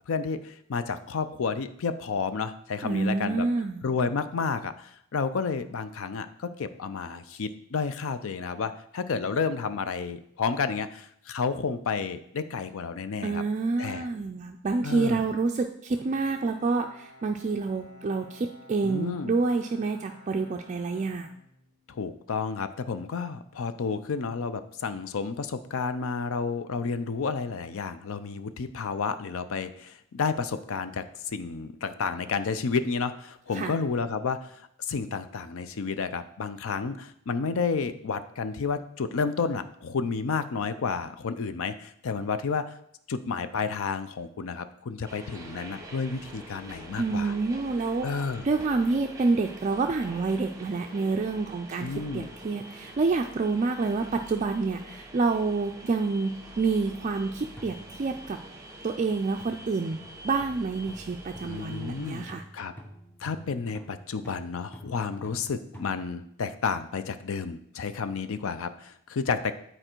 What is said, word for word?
เพื่อนที่มาจากครอบครัวที่เพียบพร้อมเนาะใช้อืคำนี้แล้วกันแบบมรวยมากๆอะเราก็เลยบางครั้งอะก็เก็บเอามาคิดด้อยค่าตัวเองนะครับว่าถ้าเกิดเราเริ่มทำอะไรพร้อมกันอย่างเงี้ยเขาคงไปได้ไกลกว่าเราแน่ๆครับอาแต่บางเอทีอเรารู้สึกคิดมากแล้วก็บางทีเราเราคิดเออืงม ด้วยใช่ไหมจากบริบทหลายๆอย่างถูกต้องครับแต่ผมก็พอโตขึ้นเนาะเราแบบสั่งสมประสบการณ์มาเราเราเรียนรู้อะไรหลายๆอย่างเรามีวุฒิภาวะหรือเราไปได้ประสบการณ์จากสิ่งต่างๆในการใช้ชีวิตงี้เนาะผมค่ะก็รู้แล้วครับว่าสิ่งต่างๆในชีวิตอะครับบางครั้งมันไม่ได้วัดกันที่ว่าจุดเริ่มต้นน่ะคุณมีมากน้อยกว่าคนอื่นไหมแต่มันวัดที่ว่าจุดหมายปลายทางของคุณน่ะครับคุณจะไปถึงนั้นน่ะด้วยวิธีการไหนมากอืกว่ามแล้วเออด้วยความที่เป็นเด็กเราก็ผ่านวัยเด็กมาแล้วในเรื่องของการอืคิดเปมรียบเทียบแล้วอยากรู้มากเลยว่าปัจจุบันเนี่ยเรายังมีความคิดเปรียบเทียบกับตัวเองและคนอื่นบ้างไหมในชีวิตประอืจำวันแบบเนี้มยค่ะครับ ถ้าเป็นในปัจจุบันเนาะความรู้สึกมันแตกต่างไปจากเดิมใช้คำนี้ดีกว่าครับคือจากแต่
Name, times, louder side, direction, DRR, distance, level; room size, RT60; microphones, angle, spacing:
voice 1, 0.1-3.5 3.8-13.4 13.8-14.1 14.8-15.3 18.8-19.3 21.9-42.7 43.1-47.3 48.0-48.5 51.8-52.3 61.4-62.3 62.5-62.7 63.2-69.5, left 5 dB, 65° left, 11 dB, 0.5 m, -31 dB
voice 2, 2.8-3.8 13.2-21.3 33.5-33.7 47.0-48.1 48.4-58.4 58.8-60.0 60.2-62.4, right 4 dB, 35° right, 4 dB, 0.3 m, -28 dB
Bowed string instrument, 15.9-22.1, equal, 85° left, 2.7 m, -53 dB
sound 1, 45.1-62.3, right 1 dB, 15° right, 0.9 m, -46 dB
sound 2, 57.6-58.5 59.4-66.1, equal, 10° left, 0.9 m, -49 dB
9.0 x 4.4 x 4.5 m, 0.71 s
head